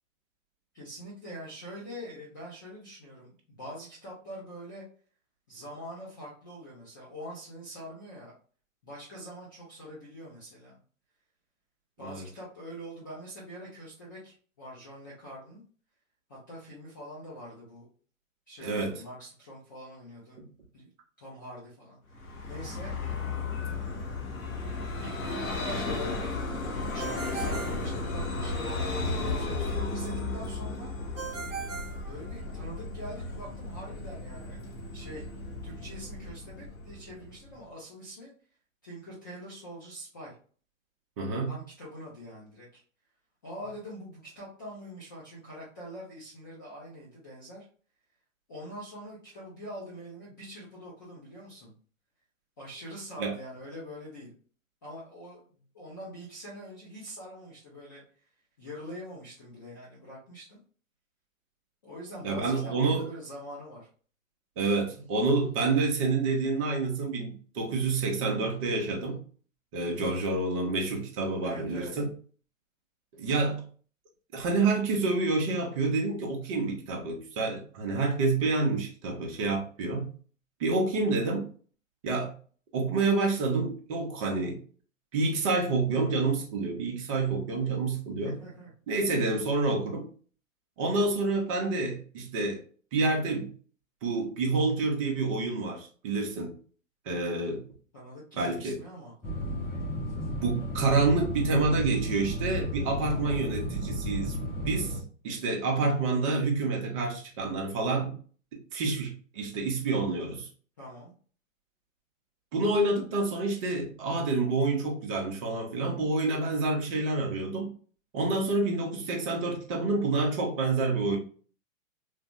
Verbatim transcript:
Kesinlikle yani şöyle e, ben şöyle düşünüyorum. Bazı kitaplar böyle zamanı farklı oluyor mesela. O an seni sarmıyor ya. Başka zaman çok sarabiliyor mesela. Bazı Evet. kitap öyle oldu. Ben mesela bir ara Köstebek var John le Carre'ın. Hatta filmi falan da vardı bu. Şeyde Evet. Mark Strong falan oynuyordu. Tom Hardy falan. Neyse ilk başta çok sarmamıştı. Ben şey yapmadım. Sonra filmi izledikten sonra böyle bir tanıdık geldi bir baktım harbiden yani. Şey Türkçe ismi Köstebek diye çevirmişler ama asıl ismi Tinker Tailor Soldier Spy. Hı hı. Tam kitabın adı yani direkt. Aa dedim bu, bu kitaptan mıymış falan. Çünkü karakterler de isimleri de aynıydı benzer. Ondan sonra kitabı bir aldım elime bir çırpıda okudum biliyor musun? Aşırı sardı Ya, yani öyle böyle değil. Ama o ondan bir iki sene önce hiç sarmamıştı böyle yarılayamamıştım bile yani bırakmıştım. O yüzden ya ben bazı kitaplarda onu böyle zamanı var. evet onu ben de senin dediğinin aynısını bin dokuz yüz seksen dörtte yaşadım. Ee, George Orwell'ın meşhur kitabı var Evet evet. bilirsin. Ya hani herkes övüyor şey yapıyor dedim ki okuyayım bir kitabı güzel hani herkes beğenmiş kitabı şey yapıyor. Bir okuyayım dedim. Ya okumaya başladım yok hani bir iki sayfa okuyorum canım sıkılıyor. Bir iki sayfa okuyorum canım sıkılıyor. Neyse dedim sonra okurum. Ondan sonra ben de işte bir yerde bu Beholder diye bir oyun var bilirsin Ee, Tanıdık gelir ismi belki. ama. Bu karanlık bir temada geçiyor işte. Bir apartman yöneticisiyiz biz. İşte apartmanda hükümete karşı çıkanlar falan fiş işte ispiyonluyoruz. Tamam. Bunu oynadıktan sonra işte aa dedim bu oyun çok güzelmiş falan filan. Bu oyuna benzer bir şeyler arıyordum. Ondan sonra bin dokuz yüz seksen dört kitabının buna çok benzer bir oyun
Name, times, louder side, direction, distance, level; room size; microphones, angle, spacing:
voice 1, 0.7-4.9 5.5-8.3 8.8-10.8 12.0-15.6 16.3-17.9 18.5-20.4 20.7-20.9 21.2-22.9 23.6-24.1 25.0-28.7 29.3-30.9 32.0-34.6 34.9-35.2 35.6-38.3 38.8-40.3 41.5-42.8 43.4-47.7 48.5-51.7 52.6-54.3 54.8-58.0 58.6-60.6 61.8-63.9 69.8-70.2 71.4-71.9 88.2-88.7 97.9-99.1 103.1-103.4 110.8-111.1, equal, 15° left, 0.4 m, -44 dB
voice 2, 18.6-19.0 41.2-41.5 53.2-53.3 62.2-63.1 64.6-69.2 69.7-72.0 73.2-73.6 74.3-80.1 80.6-81.4 82.0-82.3 82.7-84.6 85.1-88.4 88.9-90.1 90.8-92.6 92.9-93.5 94.0-96.6 97.1-97.6 98.4-98.8 100.4-104.3 104.6-105.0 105.2-108.1 108.5-110.5 112.5-117.7 118.1-121.2, right 3 dB, 25° right, 0.6 m, -28 dB
Vehicle, 22.1-37.6, left 3 dB, 85° left, 0.9 m, -34 dB
Ringtone, 27.0-28.7 31.2-32.8, right 6 dB, 65° right, 0.6 m, -39 dB
sound 1, 99.2-105.0, equal, 5° right, 1.2 m, -33 dB
3.2 x 2.0 x 2.4 m
figure-of-eight pair, 120°, 41 cm